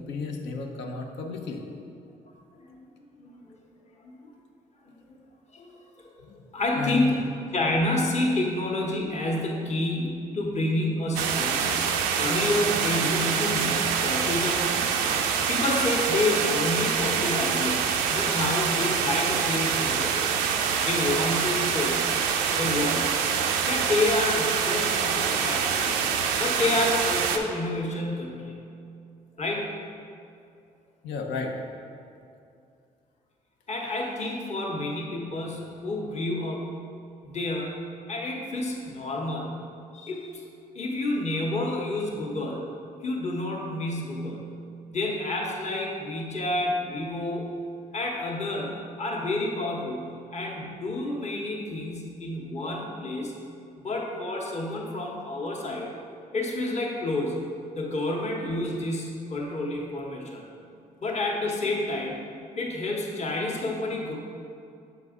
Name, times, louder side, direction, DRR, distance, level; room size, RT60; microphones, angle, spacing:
voice 1, 0.0-1.6 6.2-6.4 6.8-7.2 31.0-31.5, left 4 dB, 70° left, 2 dB, 0.8 m, -33 dB
voice 2, 2.6-2.9 3.2-3.6 4.0-4.3 5.1-5.2 5.5-5.8 6.5-7.2 7.5-11.9 12.2-14.9 15.5-20.3 20.8-22.0 22.6-23.1 23.6-26.0 26.4-28.6 29.4-29.7 33.7-36.8 37.2-37.8 38.1-39.5 39.9-40.4 40.7-42.6 43.0-44.4 44.9-47.5 47.9-53.3 53.8-55.9 56.3-57.4 57.7-60.4 61.0-62.2 62.5-64.2, left 2 dB, 35° left, -1 dB, 1.0 m, -29 dB
Fountain Water, 11.2-27.4, right 6 dB, 85° right, 0.4 m, -25 dB
7.0 x 4.0 x 3.6 m, 2.5 s
hypercardioid pair, 55°, 19 cm